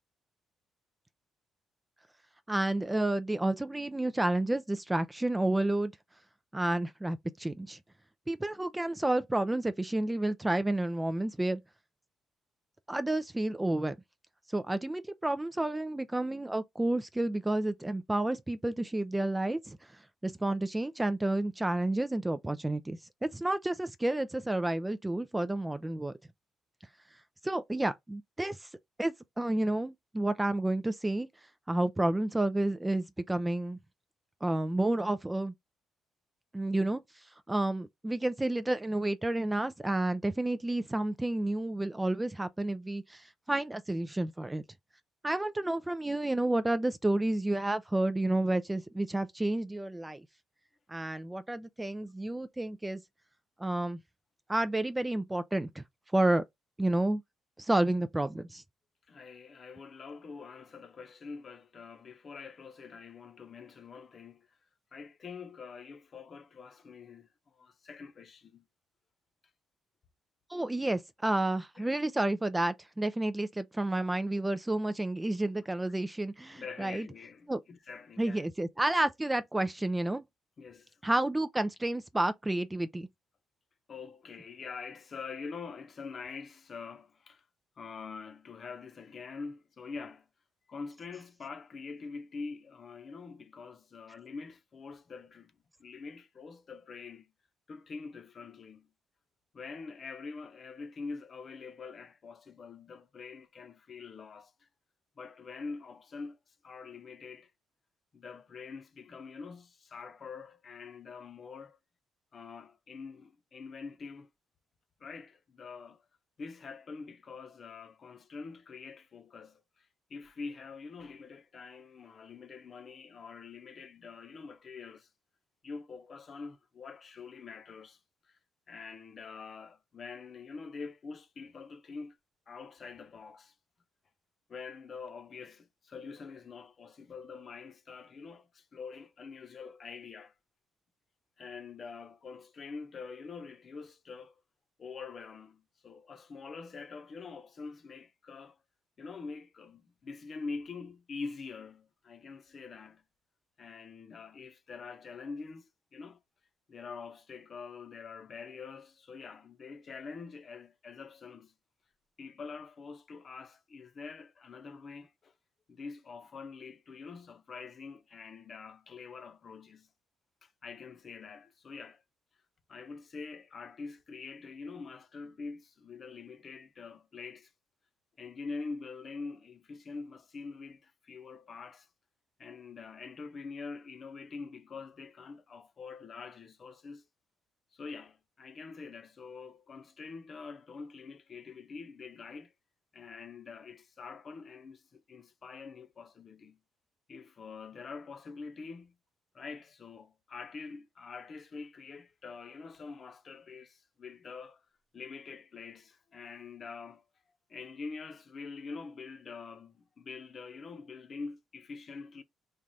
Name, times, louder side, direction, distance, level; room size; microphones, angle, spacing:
voice 1, 2.5-5.9 6.5-7.8 8.3-11.6 12.9-13.9 14.5-19.8 20.2-23.0 23.3-26.1 27.4-28.7 29.0-31.3 31.7-33.8 34.4-35.5 36.5-37.0 37.5-44.6 45.2-50.2 50.9-53.0 53.6-54.0 54.5-55.8 56.1-56.4 56.8-57.2 57.6-58.6 70.5-77.0 77.5-77.6 78.2-80.2 81.0-83.1, right 1 dB, 15° right, 0.4 m, -30 dB
voice 2, 59.1-64.5 64.9-68.7 71.8-72.0 76.5-78.4 80.6-81.0 83.9-87.4 87.8-90.3 90.7-95.5 95.8-97.3 97.7-98.9 99.5-104.5 105.2-107.5 108.1-111.8 112.3-114.3 115.0-116.1 116.4-125.1 125.6-128.4 128.7-132.2 132.5-133.5 134.5-140.3 141.4-144.3 144.8-148.6 149.0-153.0 153.6-156.2 156.7-161.5 162.2-165.3 165.7-169.9 170.4-172.0 172.7-177.5 178.2-181.9 182.4-187.0 187.7-192.5 192.9-196.6 197.1-199.0 199.3-204.6 204.9-207.0 207.5-212.2, left 4 dB, 45° left, 0.8 m, -45 dB
3.3 x 2.4 x 4.0 m
cardioid pair, 90°, 0 cm